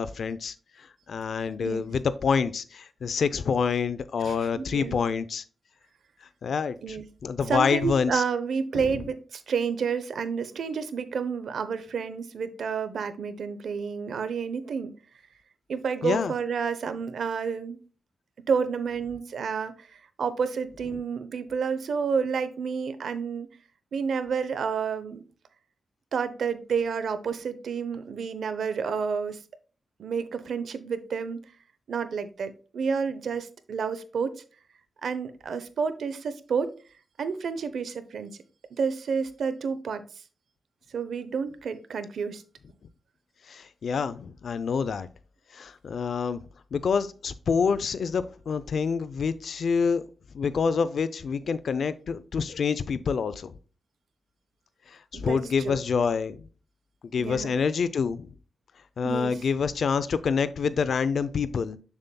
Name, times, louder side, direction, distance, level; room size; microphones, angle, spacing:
voice 1, 0.0-5.4 6.4-8.2 8.7-9.0 16.0-16.3 43.5-45.1 45.5-46.4 46.7-50.0 50.3-53.5 54.9-56.5 57.0-58.3 59.0-61.8, left 5 dB, 65° left, 0.5 m, -27 dB
voice 2, 4.2-5.0 6.8-7.0 7.5-14.9 15.7-17.8 18.5-23.5 23.9-25.2 26.1-29.4 30.0-31.4 31.9-34.3 35.0-36.7 37.2-38.4 38.8-40.0 40.9-42.4 55.1-55.8 57.2-57.6 59.0-59.4, right 6 dB, 75° right, 0.7 m, -30 dB
7.0 x 6.8 x 2.2 m
wide cardioid pair, 120°, 0 cm